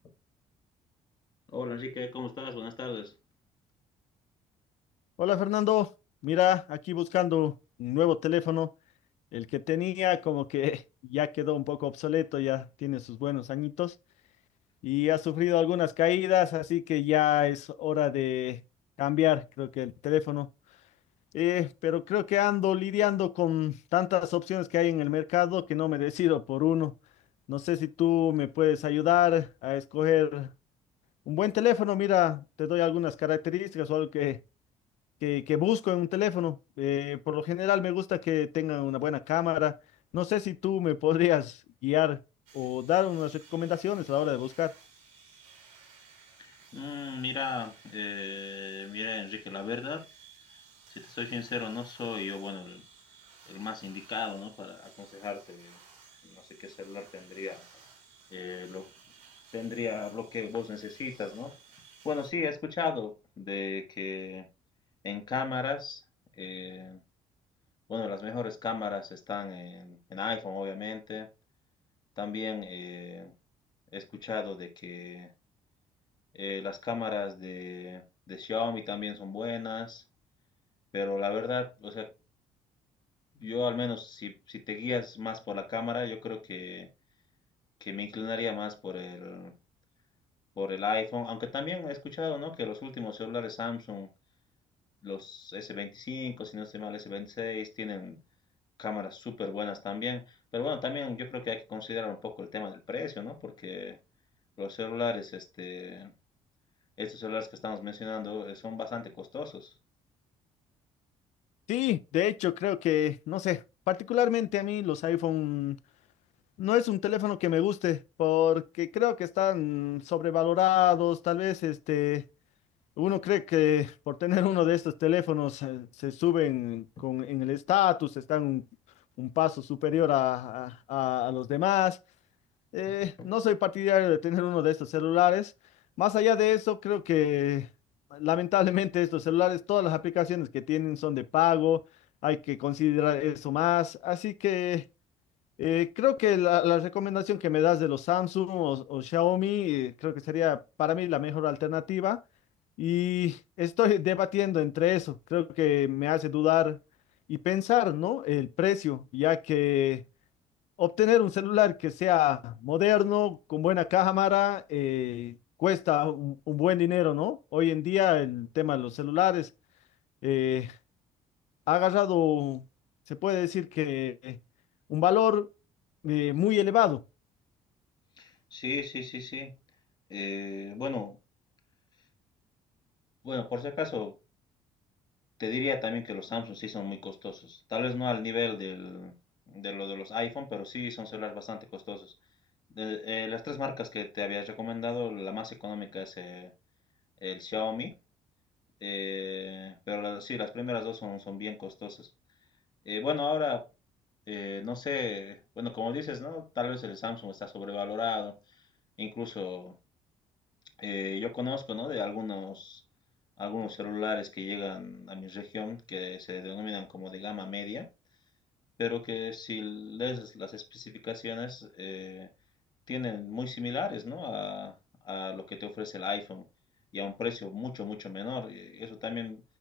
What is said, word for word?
Hola Enrique, ¿cómo estás? Buenas tardes. Hola Fernando, mira, aquí buscando un nuevo teléfono. El que tenía como que ya quedó un poco obsoleto, ya tiene sus buenos añitos y ha sufrido algunas caídas, así que ya es hora de cambiar, creo que el teléfono. Eh, pero creo que ando lidiando con tantas opciones que hay en el mercado que no me decido por uno. No sé si tú me puedes ayudar a escoger un buen teléfono. Mira, te doy algunas características o algo que que, que busco en un teléfono. Eh, por lo general me gusta que tenga una buena cámara. No sé si tú me podrías guiar o dar unas recomendaciones a la hora de buscar. Mm, mira, eh, mira Enrique, la verdad, si te soy sincero, no soy yo, bueno, el, el más indicado, ¿no? Para aconsejarte, no sé qué celular tendría, eh, lo, tendría lo que vos necesitas, ¿no? Bueno, sí, he escuchado de que en cámaras, eh, bueno, las mejores cámaras están en, en iPhone, obviamente. También eh, he escuchado de que eh, las cámaras de, de Xiaomi también son buenas, pero la verdad, o sea, yo al menos si, si te guías más por la cámara, yo creo que, que me inclinaría más por el, por el iPhone, aunque también he escuchado, ¿no? Que los últimos celulares Samsung, los S veinticinco, si no estoy mal, S veintiséis, tienen cámaras súper buenas también. Pero bueno, también yo creo que hay que considerar un poco el tema del precio, ¿no? Porque los celulares, este, estos celulares que estamos mencionando eh, son bastante costosos. Sí, de hecho creo que, no sé, particularmente a mí los iPhone no es un teléfono que me guste porque creo que están sobrevalorados, tal vez este... Uno cree que por tener uno de estos teléfonos eh, se suben con, en el estatus, están un, un paso superior a, a- a- a los demás. Eh, no soy partidario de tener uno de estos celulares. Más allá de eso, creo que lamentablemente estos celulares, todas las aplicaciones que tienen son de pago. Hay que considerar eso más. Así que eh, creo que la, la recomendación que me das de los Samsung o, o Xiaomi, eh, creo que sería para mí la mejor alternativa. Y estoy debatiendo entre eso. Creo que me hace dudar y pensar, ¿no? El precio, ya que obtener un celular que sea moderno, con buena cámara, eh, cuesta un, un buen dinero, ¿no? Hoy en día el tema de los celulares eh, ha agarrado, se puede decir que eh, un valor eh, muy elevado. Sí, sí, sí, sí. Eh, bueno, bueno, por si acaso, te diría también que los Samsung sí son muy costosos. Tal vez no al nivel del, de lo de los iPhone, pero sí son celulares bastante costosos. De, eh, las tres marcas que te había recomendado, la más económica es eh, el Xiaomi, eh, pero la- sí, las primeras dos son, son bien costosas. Eh, bueno, ahora, eh, no sé, bueno, como dices, ¿no? Tal vez el Samsung está sobrevalorado. Incluso eh, yo conozco, ¿no? De algunos, algunos celulares que llegan a mi región que se denominan como de gama media, pero que si lees las especificaciones eh, tienen muy similares, ¿no? a, a lo que te ofrece el iPhone y a un precio mucho, mucho menor. Y eso también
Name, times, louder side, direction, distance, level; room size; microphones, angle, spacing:
voice 1, 1.5-3.1 46.4-50.0 50.9-52.8 53.5-55.8 56.2-57.7 58.3-58.9 59.5-61.5 62.0-64.5 65.0-66.0 66.4-67.0 67.9-71.3 72.2-73.3 73.9-75.3 76.3-80.0 80.9-82.1 83.3-86.9 87.8-89.5 90.6-94.1 95.0-98.2 98.8-104.0 104.6-106.1 107.0-109.7 133.2-133.3 178.2-179.5 180.1-181.2 183.2-184.1 185.4-189.1 189.5-192.1 192.7-196.5 197.2-197.9 198.8-202.1 202.8-203.6 204.3-208.3 209.0-209.7 210.8-212.8 213.4-217.9 218.8-222.3 222.9-224.7 225.0-226.4 226.9-229.4, left 5 dB, 40° left, 1.4 m, -35 dB
voice 2, 5.2-5.9 6.2-7.5 7.8-8.7 9.3-13.9 14.8-18.6 19.0-20.5 21.3-26.9 27.5-30.5 31.3-34.4 35.2-39.7 40.1-41.6 41.8-42.2 42.5-44.7 111.7-115.8 116.6-122.2 123.0-128.6 129.2-132.0 132.7-135.5 136.0-137.7 138.1-141.8 142.2-144.8 145.6-152.2 152.8-156.8 157.3-160.0 160.8-165.3 165.6-169.5 170.2-170.7 171.7-172.6 173.1-174.4 174.9-175.5 176.0-177.0, left 13 dB, 75° left, 0.4 m, -27 dB
sound 1, 42.5-62.3, right 5 dB, 80° right, 2.8 m, -56 dB
10.0 x 4.4 x 2.3 m
cardioid pair, 120°, 12 cm